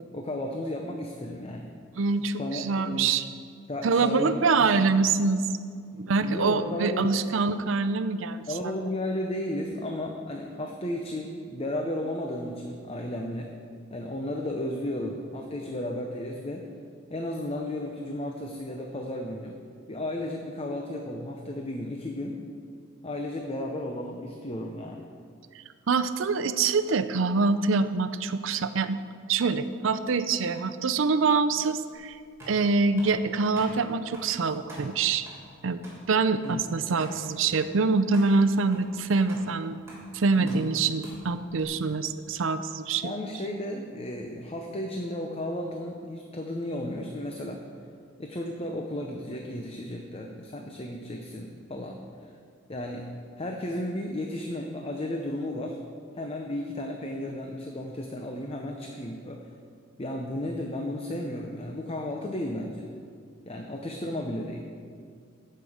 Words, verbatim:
o kahvaltımızı yapmak isterim yani. Imm, çok Sonra, güzelmiş. eee, ya Kalabalık bir aile misiniz? Belki Yok, o bir kalabalık alışkanlık hâline mi geldi sende? kalabalık bir aile değiliz ama, hani, hafta içi beraber olamadığım için ailemle, yani, onları da özlüyorum. Hafta içi beraber değiliz ve en azından diyorum ki cumartesi ya da pazar günü bir ailecek bir kahvaltı yapalım. Haftada bir gün, iki gün ailecek beraber olalım istiyorum yani. Hafta içi de kahvaltı yapmak çok sa yani, şöyle, hafta içi, hafta sonu bağımsız, eee, ge kahvaltı yapmak çok sağlıklıymış. Ya, ben aslında sağlıksız bir şey yapıyorum. Muhtemelen sen de hiç sevmesen sevmediğin için atlıyorsun mesela sağlıksız bir şey Yani yapıyorsun. şeyde, eee, hafta içinde o kahvaltının hiç tadını yiyemiyorsun. Mesela, e, çocuklar okula gidecek, yetişecekler, e, sen işe gideceksin falan. Yani herkesin bir yetişme, acele durumu var. Hemen bir iki tane peynirden, işte domatesten alayım hemen çıkayım. Ö yani bu nedir? Ben bunu sevmiyorum yani. Bu kahvaltı değil bence. Yani atıştırma bile değil.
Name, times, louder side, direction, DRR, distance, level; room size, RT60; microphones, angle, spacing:
voice 1, 0.1-1.7 2.4-3.2 3.7-4.9 5.9-7.2 8.5-13.5 13.9-16.7 17.1-19.6 19.9-22.4 23.0-25.1 36.4-36.6 40.4-40.7 43.0-47.6 48.2-52.3 52.7-53.1 53.4-55.8 56.2-59.5 60.0-62.9 63.5-64.6, left 1 dB, 30° left, 2 dB, 0.7 m, -34 dB
voice 2, 1.9-3.3 3.8-5.4 6.0-8.7 25.5-29.0 29.3-32.1 32.5-35.3 35.6-35.8 36.1-39.8 40.1-43.1, right 4 dB, 70° right, 11 dB, 0.5 m, -25 dB
sound 1, 31.9-41.6, equal, 15° right, 3.3 m, -49 dB
15.0 x 6.8 x 4.9 m, 2.2 s
head